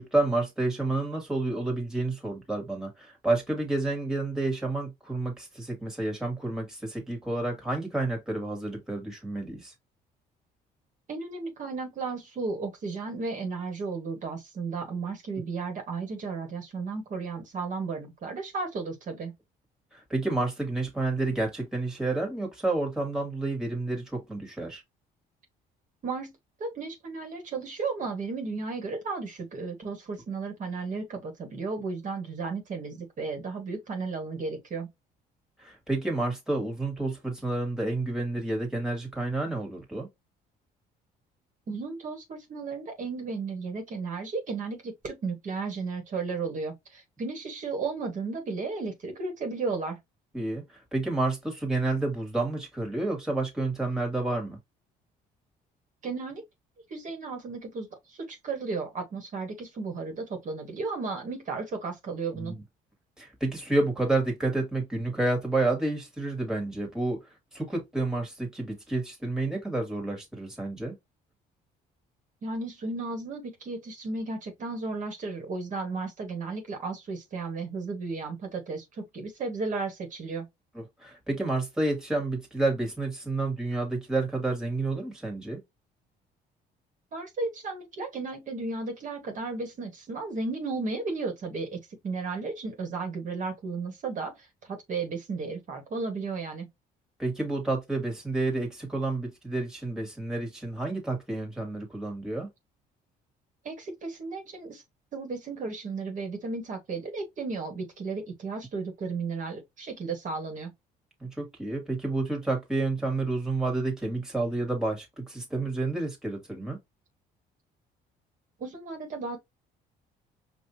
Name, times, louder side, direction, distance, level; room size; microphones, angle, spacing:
voice 1, 0.0-9.7 19.9-24.8 35.6-40.1 50.3-54.6 62.3-62.6 63.2-70.9 80.7-85.6 97.2-102.5 111.2-116.8, right 2 dB, 5° right, 1.9 m, -30 dB
voice 2, 11.1-19.3 26.0-26.3 26.6-34.9 41.7-50.0 56.0-56.4 56.9-62.5 72.4-80.5 87.1-91.8 92.0-96.7 103.6-104.8 105.1-110.7 118.6-119.4, right 4 dB, 50° right, 1.6 m, -34 dB
5.2 x 2.7 x 2.8 m
cardioid pair, 110°, 17 cm